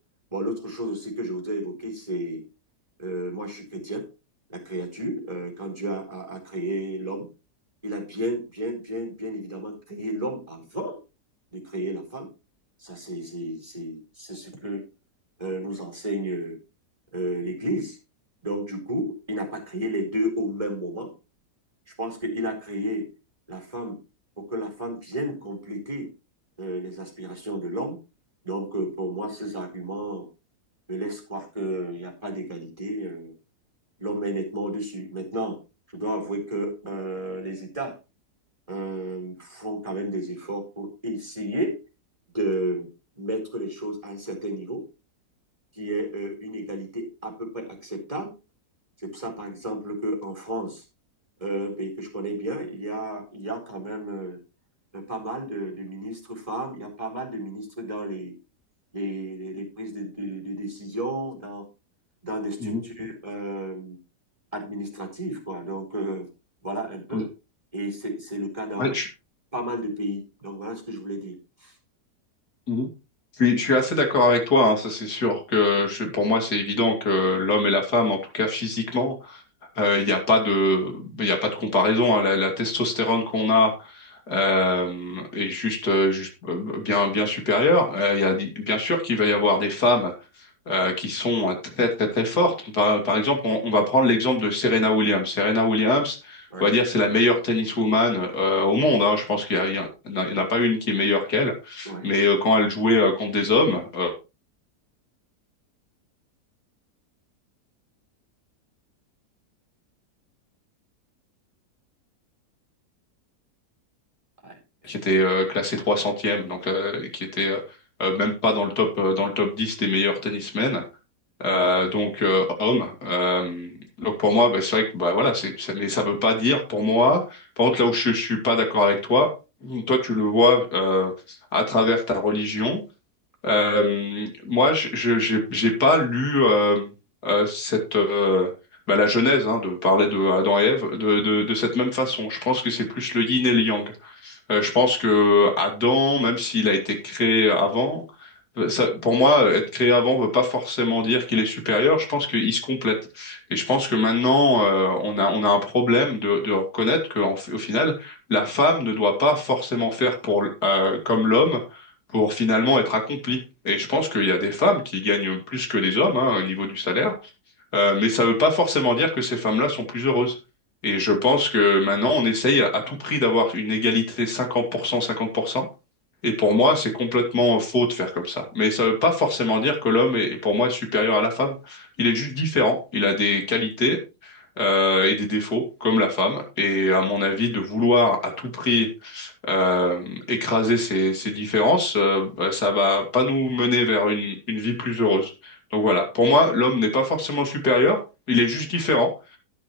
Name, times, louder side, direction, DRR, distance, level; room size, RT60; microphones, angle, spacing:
voice 1, 0.3-2.4 3.0-4.0 4.5-7.3 7.8-11.0 11.5-12.3 12.8-14.8 15.4-16.6 17.1-18.0 18.4-21.1 22.0-23.1 23.5-24.0 24.4-26.1 26.6-28.0 28.4-30.3 30.9-33.3 34.0-35.6 35.9-37.9 38.7-41.8 42.3-42.9 43.2-44.8 45.7-48.3 49.0-50.8 51.4-54.4 54.9-58.3 58.9-61.6 62.2-64.0 64.5-66.3 66.6-67.3 67.7-68.9 69.5-71.7 96.5-96.7 101.8-102.1 114.4-114.9 121.5-121.7, right 1 dB, 20° right, 0 dB, 4.5 m, -32 dB
voice 2, 73.4-79.4 79.8-90.1 90.7-104.1 114.8-117.6 118.0-120.8 121.4-129.3 129.6-132.8 133.4-136.9 137.2-138.5 138.9-148.3 148.6-161.9 162.1-167.1 167.7-170.4 170.8-175.7 176.2-184.0 184.2-198.0 198.3-199.4, left 2 dB, 70° left, 3 dB, 3.3 m, -22 dB
12.5 x 11.0 x 3.2 m, 0.29 s
omnidirectional pair, 1.8 m